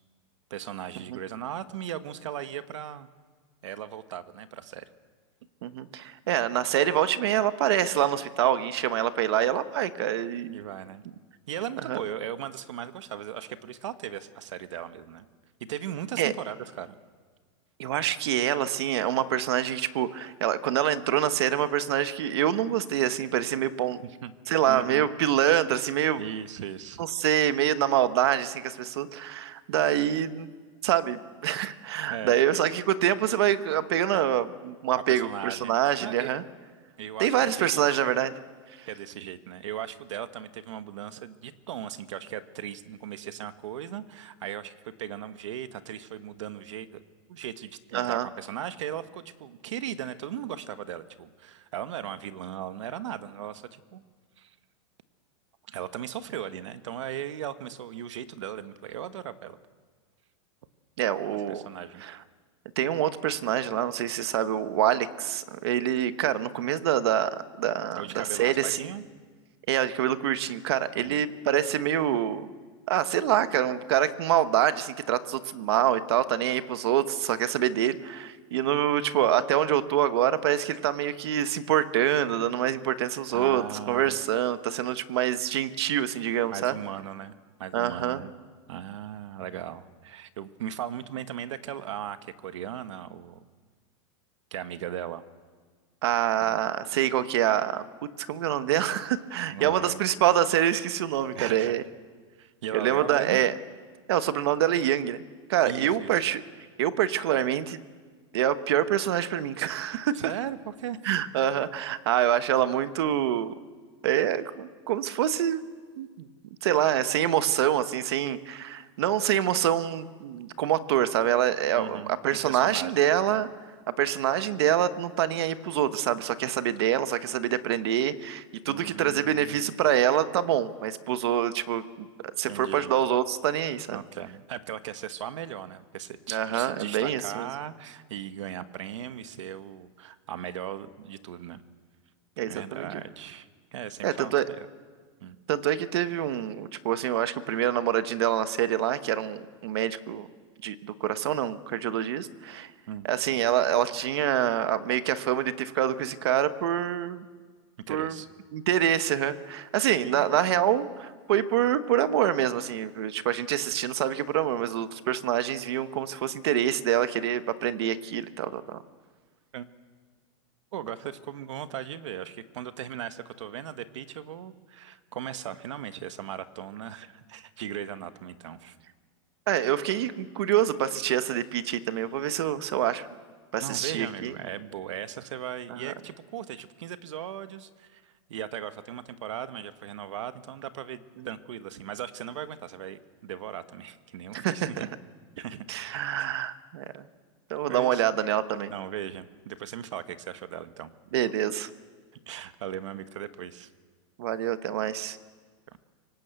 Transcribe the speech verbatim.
personagens de Grey's Anatomy e alguns que ela ia pra... Ela voltava, né, pra série. Uhum. É, na série volta e meia ela aparece lá no hospital, alguém chama ela pra ir lá e ela vai, cara. E, e vai, né? E ela é muito uhum. boa, é uma das que eu mais gostava. Eu acho que é por isso que ela teve a série dela mesmo, né? E teve muitas é. temporadas, cara. Eu acho que ela, assim, é uma personagem que, tipo, ela, quando ela entrou na série, é uma personagem que eu não gostei, assim, parecia meio, bom, sei lá, meio pilantra, assim, meio, isso, isso. não sei, meio na maldade, assim, com as pessoas. Daí, sabe? É. Daí, só que com o tempo você vai pegando um apego com o personagem. É, uhum. Tem vários personagens, na verdade. É desse jeito, né? Eu acho que o dela também teve uma mudança de tom, assim, que eu acho que a atriz no começo ia ser uma coisa, aí eu acho que foi pegando um jeito, a atriz foi mudando o jeito, o jeito de tratar uhum. com a personagem, que aí ela ficou, tipo, querida, né? Todo mundo gostava dela, tipo, ela não era uma vilã, ela não era nada, ela só, tipo... Ela também sofreu ali, né? Então aí ela começou, e o jeito dela é muito legal, eu adorava ela. É, o... personagem. Tem um outro personagem lá, não sei se você sabe, o Alex. Ele, cara, no começo da, da, da, da série, assim... É, o de cabelo curtinho. Cara, ele parece meio... Ah, sei lá, cara, um cara com maldade, assim, que trata os outros mal e tal, tá nem aí pros outros, só quer saber dele. E, no, tipo, até onde eu tô agora, parece que ele tá meio que se importando, dando mais importância aos ah. outros, conversando, tá sendo, tipo, mais gentil, assim, digamos, mais sabe? Mais humano, né? Mais humano. Uhum. Ah, legal. Eu me falo muito bem também daquela... Ah, que é coreana, o, que é amiga dela. Ah, sei qual que é a... Putz, como que é o nome dela? E é uma das principais da série, eu esqueci o nome, cara. É... eu lembro da... É... é, o sobrenome dela é Young, né? Cara, isso, eu, part... eu particularmente... É o pior personagem pra mim, cara. Sério? Por quê? Uhum. Ah, eu acho ela muito... É como se fosse... Sei lá, sem emoção, assim, sem... Não sem emoção... como ator, sabe? Ela é uhum, a personagem, personagem dela, a personagem dela não tá nem aí pros outros, sabe? Só quer saber dela, só quer saber de aprender e tudo que trazer benefício pra ela tá bom, mas pros outros, tipo, se Entendi. for pra ajudar os outros, tá nem aí, sabe? Okay. É porque ela quer ser só a melhor, né? Quer ser, tipo, uhum, se é bem isso mesmo. E ganhar prêmio e ser o, a melhor de tudo, né? É exatamente. Verdade. É, sempre é, tanto é, hum. tanto é que teve um, tipo assim, eu acho que o primeiro namoradinho dela na série lá, que era um, um médico De, do coração, não, um cardiologista. Hum. Assim, ela, ela tinha meio que a fama de ter ficado com esse cara por interesse. Por interesse uhum. Assim, na, na real, foi por, por amor mesmo, assim. Tipo, a gente assistindo sabe que é por amor, mas os outros personagens viam como se fosse interesse dela, querer aprender aquilo e tal, tal, tal. É. Pô, agora você ficou com vontade de ver. Acho que quando eu terminar essa que eu tô vendo, a The Pitt, eu vou começar, finalmente, essa maratona de Grey's Anatomy, então. É, eu fiquei curioso pra assistir essa The Pitt aí também. Eu vou ver se eu, se eu acho pra assistir Não, veja, aqui. Amigo, é boa. Essa você vai... Aham. E é tipo curta, é tipo quinze episódios. E até agora só tem uma temporada, mas já foi renovado. Então dá pra ver tranquilo, assim. Mas eu acho que você não vai aguentar, você vai devorar também. Que nem um é. Então eu vou veja. dar uma olhada nela também. Não, veja. Depois você me fala o que, é que você achou dela, então. Beleza. Valeu, meu amigo. Até depois. Valeu, até mais.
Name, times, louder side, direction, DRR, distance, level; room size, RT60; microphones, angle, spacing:
voice 1, 0.5-3.1 3.6-4.8 10.5-11.0 11.5-15.3 15.6-16.9 24.0-24.3 24.7-25.1 26.2-27.0 32.1-32.4 35.1-35.7 36.0-36.3 37.0-37.8 38.9-47.0 47.3-54.0 54.4-54.5 55.7-59.6 61.3-62.0 68.0-69.0 71.0-71.2 83.3-84.2 86.5-87.3 87.6-88.3 88.7-93.4 94.5-95.2 96.4-96.5 99.5-100.0 101.3-101.7 102.4-103.4 105.6-106.2 110.1-111.1 121.8-122.2 122.4-123.1 128.7-129.8 132.5-132.9 133.9-141.6 142.5-144.7 145.2-145.4 152.9-153.1 157.9-158.3 160.0-160.3 169.5-169.7 170.7-178.8 183.6-194.9 195.4-195.7 196.2-196.3 197.7-198.0 198.7-200.9 202.3-203.7 205.7-205.8, right 10 dB, 75° right, 12 dB, 1.3 m, -37 dB
voice 2, 5.6-10.6 11.9-12.0 16.2-16.3 17.8-24.0 24.5-26.2 27.0-30.5 30.8-36.4 37.2-38.3 38.8-38.9 47.9-48.3 61.0-61.6 62.0-62.2 62.8-68.9 69.7-72.5 72.9-86.8 87.7-88.2 96.0-97.8 98.2-101.8 102.7-103.5 104.1-105.2 105.5-106.4 106.8-107.8 108.3-110.3 111.0-113.5 114.0-115.6 116.0-116.3 116.6-123.5 124.0-132.1 132.4-134.0 136.3-137.5 142.4-143.0 144.0-144.4 145.5-150.3 150.6-152.7 153.0-157.2 157.9-158.2 158.5-168.8 179.5-183.1 183.5-184.3 185.7-185.9 191.2-191.3 194.3-194.9 195.7-197.0 197.5-198.7 201.1-201.7 204.2-205.2, right 11 dB, 55° right, 13 dB, 1.1 m, -26 dB
24.5 x 19.0 x 8.2 m, 1.6 s
supercardioid pair, 180°, 16 cm